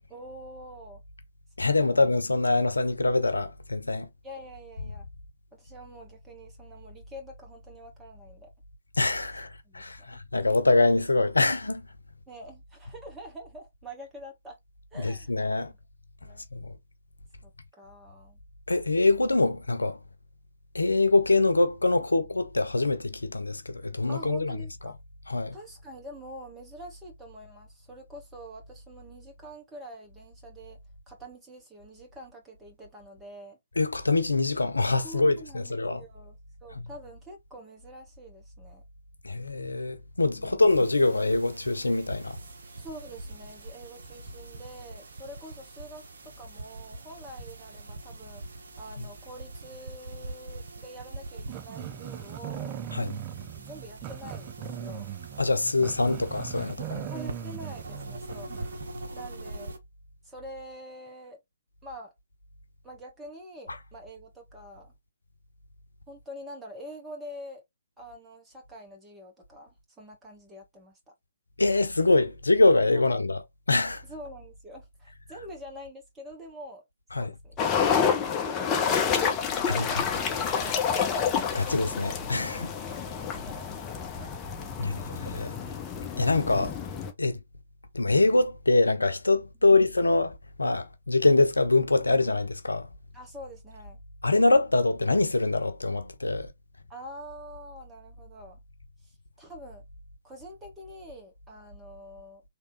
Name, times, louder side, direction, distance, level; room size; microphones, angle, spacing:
voice 1, 0.1-1.0 4.2-5.1 5.5-8.5 9.6-10.1 12.3-14.6 14.9-15.3 15.7-15.8 16.2-16.5 17.4-18.4 24.1-25.0 25.5-30.8 31.1-33.6 35.0-38.8 40.3-40.7 42.8-48.5 48.8-52.8 53.4-55.1 57.1-58.5 59.1-59.7 60.2-61.4 61.8-62.1 62.8-64.9 66.1-67.6 68.0-71.0 72.9-73.0 74.0-76.8 77.2-79.2 79.7-80.2 82.7-85.2 89.5-89.8 93.1-94.0 96.9-98.6 99.0-99.8 100.2-102.4, equal, 10° right, 1.7 m, -46 dB
voice 2, 1.6-4.1 9.0-9.5 9.7-11.8 15.0-15.7 16.5-16.7 18.7-20.0 20.7-24.6 25.3-25.5 33.8-36.0 39.2-42.4 52.9-53.1 55.4-57.1 59.0-59.1 71.6-73.4 73.7-74.0 77.1-77.3 79.7-80.0 81.5-82.7 84.8-85.0 85.3-85.5 86.2-86.7 87.2-87.4 87.9-92.9 94.2-96.5, left 2 dB, 80° left, 0.7 m, -24 dB
sound 1, 40.7-59.8, right 2 dB, 60° right, 1.1 m, -43 dB
Growling, 51.5-58.8, right 9 dB, 25° right, 0.5 m, -39 dB
sound 2, 77.6-87.1, left 6 dB, 20° left, 1.0 m, -29 dB
3.5 x 3.4 x 4.3 m
figure-of-eight pair, 130°, 0 cm